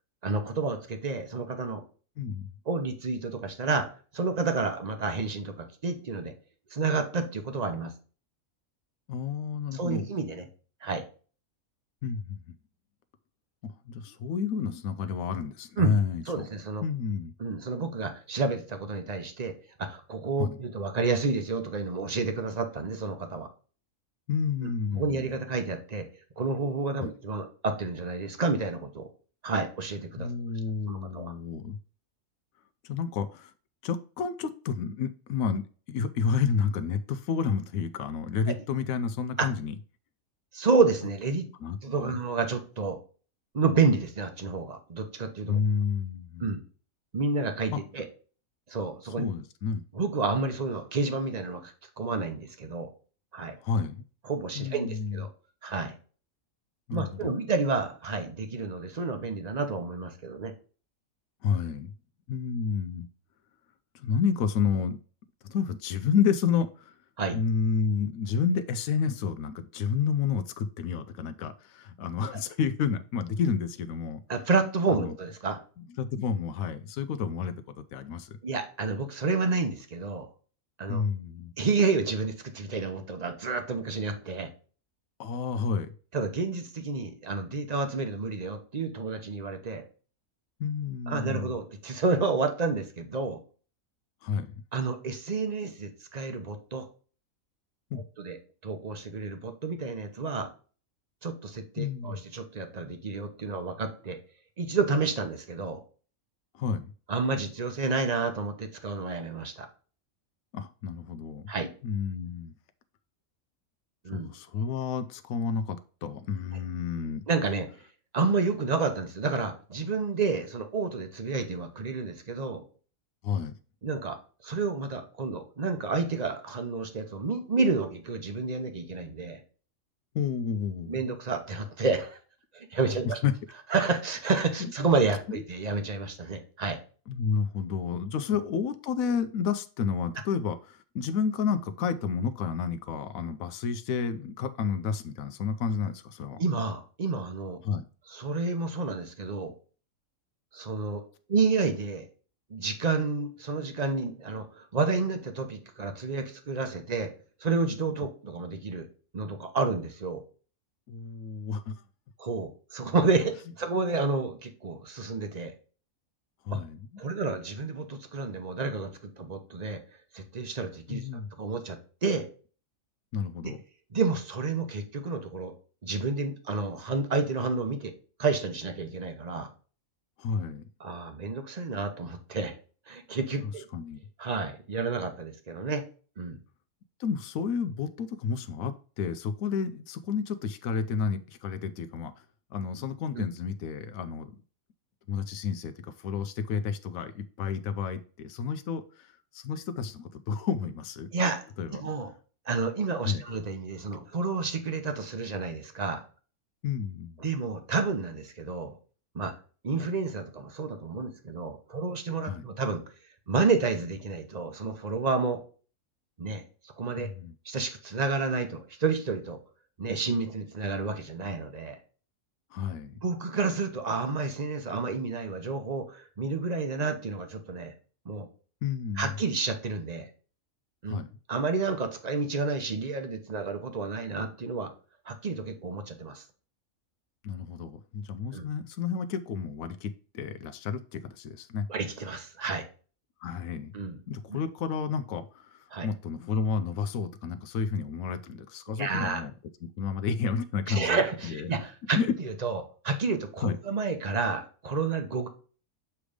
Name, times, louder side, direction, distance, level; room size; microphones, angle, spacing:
voice 1, 0.2-1.8 2.7-3.9 4.1-6.3 6.7-7.9 9.7-10.5 10.8-11.0 15.8-15.9 16.3-16.8 17.4-19.5 19.8-23.5 24.6-26.1 26.4-29.1 29.4-30.3 30.8-31.3 40.5-41.5 41.8-43.0 43.5-45.6 46.4-46.6 47.1-48.1 48.7-49.3 49.9-52.9 53.3-53.6 54.2-55.3 55.6-56.0 56.9-60.5 67.2-67.4 74.3-75.6 78.4-80.3 80.8-81.0 81.6-84.5 86.1-89.8 91.1-93.4 94.7-96.9 98.2-98.4 98.6-100.5 101.2-104.2 104.6-105.8 107.1-109.7 111.5-111.7 114.0-114.3 117.3-117.7 118.1-122.6 123.8-129.4 130.9-132.2 132.5-133.2 133.7-136.8 146.4-147.6 148.1-149.5 150.5-151.0 151.3-152.1 152.5-157.1 157.4-158.9 159.1-160.2 162.2-165.5 166.5-166.6 167.0-169.8 170.1-171.0 171.4-172.3 173.4-173.5 173.9-175.5 175.8-177.9 178.2-179.5 180.8-182.5 182.9-183.7 184.2-185.8 186.2-186.4 193.1-193.3 201.1-201.4 201.7-202.1 202.5-206.0 207.2-208.8 209.1-209.3 209.6-212.8 213.3-215.4 216.2-216.4 216.8-217.1 217.4-219.4 219.8-221.8 223.0-227.7 228.0-228.3 229.0-230.1 230.8-231.0 231.3-234.7 235.1-236.2 238.3-238.5 241.7-242.6 243.7-244.0 244.3-244.4 245.7-245.9 248.8-249.2 250.7-252.0 252.2-255.3, right 4 dB, 35° right, 0.9 m, -30 dB
voice 2, 2.2-2.5 9.1-10.1 12.0-12.5 13.6-16.5 16.8-17.3 20.4-20.6 24.3-25.4 27.0-27.1 30.2-31.8 32.8-33.5 33.8-39.7 41.6-42.2 45.5-46.5 47.7-47.8 49.2-49.8 53.6-54.0 54.5-55.2 56.9-57.3 61.4-61.9 62.3-63.1 63.9-65.0 65.5-66.9 67.3-74.2 74.9-75.2 75.8-78.4 80.9-81.5 85.2-85.9 90.6-91.6 94.2-94.5 97.9-98.1 101.8-102.2 106.5-106.9 110.5-111.4 111.8-112.5 114.1-117.2 123.2-123.5 130.1-131.0 133.0-133.3 135.3-135.4 137.1-146.4 147.6-147.8 160.9-161.7 166.4-167.0 170.9-171.3 173.1-173.6 180.2-180.6 183.7-184.0 187.0-192.1 192.5-194.3 195.1-195.7 196.0-201.1 201.6-201.8 203.0-203.2 206.6-207.2 212.2-212.4 217.0-217.3 222.5-222.9 228.6-229.1 230.9-231.1 237.2-241.7 243.2-243.7 244.1-249.3 249.6-251.0 251.2-251.5 251.9-252.1 253.4-253.6, left 6 dB, 85° left, 1.0 m, -30 dB
7.1 x 3.3 x 5.0 m
omnidirectional pair, 1.5 m